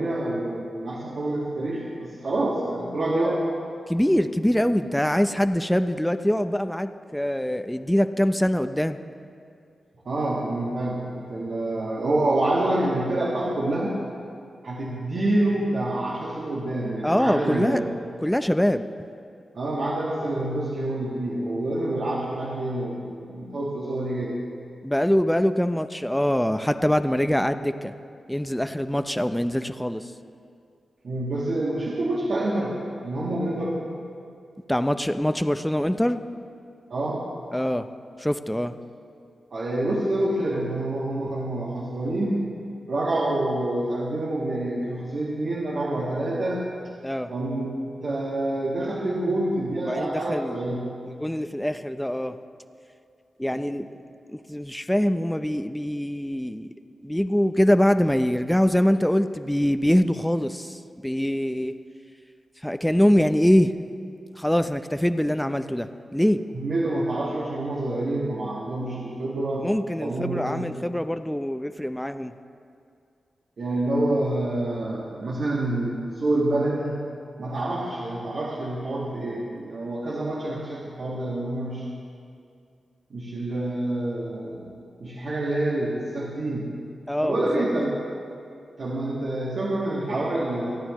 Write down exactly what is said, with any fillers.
احسن حاجه في التاريخ، بس خلاص يعني كل واحد بيقف. كبير كبير قوي، انت عايز حد شاب دلوقتي يقعد بقى معاك آه، يديلك كام سنة قدام. اه أمم، فاهم. ال- هو وعايز اقول لك ان الفرقه بتاعته كلها هتديله بتاع عشر سنين قدام، يعني معاه اه داني. كلها كلها شباب. اه معاه ده بس ليفاندوسكي هو اللي كبير، هو دلوقتي ما بيلعبش مش عارف ليه، مطول في الاصابه دي جاي. بقاله بقاله كام ماتش، اه حتى بعد ما رجع قعد دكة، ينزل اخر الماتش او ما ينزلش خالص. أمم، بس شفت الماتش بتاع انتر اللي هم وانتر؟ بتاع ماتش ماتش برشلونة وانتر. اه. اه شفته اه. آه، يعني بص زي ما قلت لك انت، هم هم كانوا خسرانين، رجعوا اتقدموا ب- كانوا خسرانين اتنين رجعوا بقى ثلاثة. اه فانت دخل فيك جون في الدقيقة وبعدين حاجة دخل و90. الجون اللي في الاخر ده اه. يعني ال- انت مش فاهم هما بي بي بيجوا كده بعد ما يرجعوا زي ما انت قلت بي بيهدوا خالص بي كأنهم يعني ايه، خلاص انا اكتفيت باللي انا عملته ده ليه. ميدو ما تعرفش عشان هم صغيرين فما عندهمش الخبرة. ممكن أو الخبرة، ممكن عامل خبرة برضو بيفرق معاهم. يعني اللي هو مثلا السوق البدني ما تعرفش ما تعرفش الحوار في ايه، يعني هو كذا ماتش انا اكتشفت الحوار ده ان هم مش مش ال مش الحاجة اللي هي الثابتين. طب اه بقول لك ايه، بالظبط. طب طب ما انت سيبك بقى من الحوار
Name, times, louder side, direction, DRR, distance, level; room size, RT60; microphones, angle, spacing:
voice 1, 0.0-3.4 10.1-13.9 14.6-17.9 19.5-24.4 31.0-32.8 33.0-33.8 36.9-37.2 39.5-42.4 42.9-46.6 47.3-47.7 48.0-50.9 53.5-53.6 66.5-69.7 70.0-70.7 73.6-77.0 77.4-81.9 83.1-84.7 85.0-86.7 87.2-88.0 88.8-90.8, right 1 dB, 65° right, -4 dB, 1.7 m, -27 dB
voice 2, 3.9-9.0 17.0-17.8 18.2-18.9 24.8-27.9 28.3-30.0 34.7-36.2 37.5-37.9 38.2-38.7 47.0-47.3 49.9-50.6 51.2-52.4 53.4-53.9 54.3-56.7 57.0-61.8 62.6-63.7 64.4-66.4 69.6-72.3 87.1-87.6, equal, 5° left, 9 dB, 0.6 m, -23 dB
28.0 x 9.4 x 3.1 m, 2.4 s
cardioid pair, 50°, 0 cm